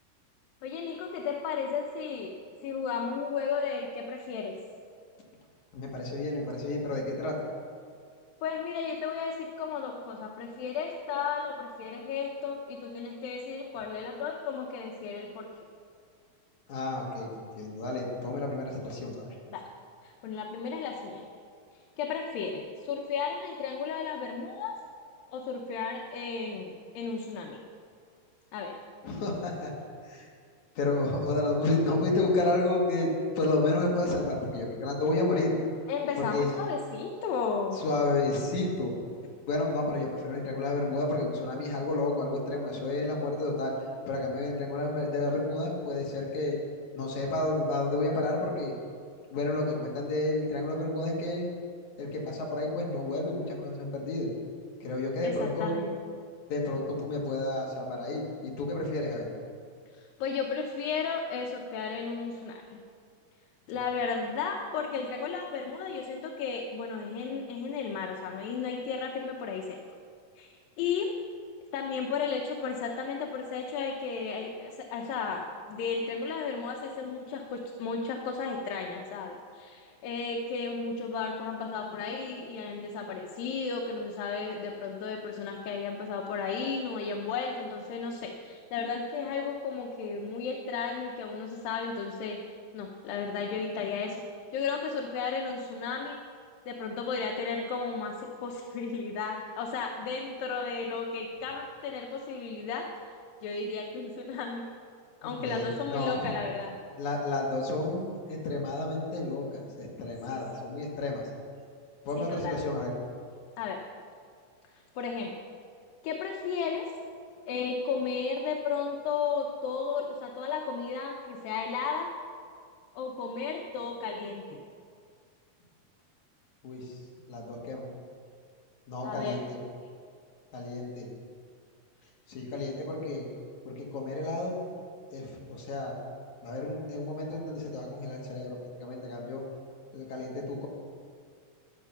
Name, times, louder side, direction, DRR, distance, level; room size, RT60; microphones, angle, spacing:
voice 1, 0.6-2.3 2.6-4.6 8.4-15.5 19.5-19.6 20.0-21.3 22.0-24.8 25.3-27.6 28.5-28.8 35.9-37.8 55.2-55.9 59.9-62.8 63.7-69.8 70.4-71.1 71.7-92.4 92.7-94.2 94.5-96.2 96.7-102.9 103.4-104.7 105.2-106.8 110.3-110.4 112.2-112.5 113.6-113.8 115.0-115.3 116.0-116.9 117.5-122.1 123.0-124.6 129.0-129.4, left 5 dB, 90° left, 1 dB, 2.7 m, -34 dB
voice 2, 5.7-7.4 16.7-17.3 17.6-19.4 29.0-29.7 30.0-30.3 30.8-35.5 36.2-36.6 37.7-38.9 39.5-43.7 44.1-46.6 47.0-48.7 49.3-51.5 52.0-54.3 54.8-55.8 56.5-59.3 105.3-106.4 107.0-111.2 112.1-112.9 126.6-127.0 127.3-127.9 128.9-129.6 130.5-131.1 132.3-133.3 133.6-134.6 135.1-136.0 136.4-139.4 139.9-140.7, left 2 dB, 60° left, -1 dB, 3.0 m, -31 dB
13.5 x 10.5 x 5.9 m, 2.2 s
omnidirectional pair, 3.9 m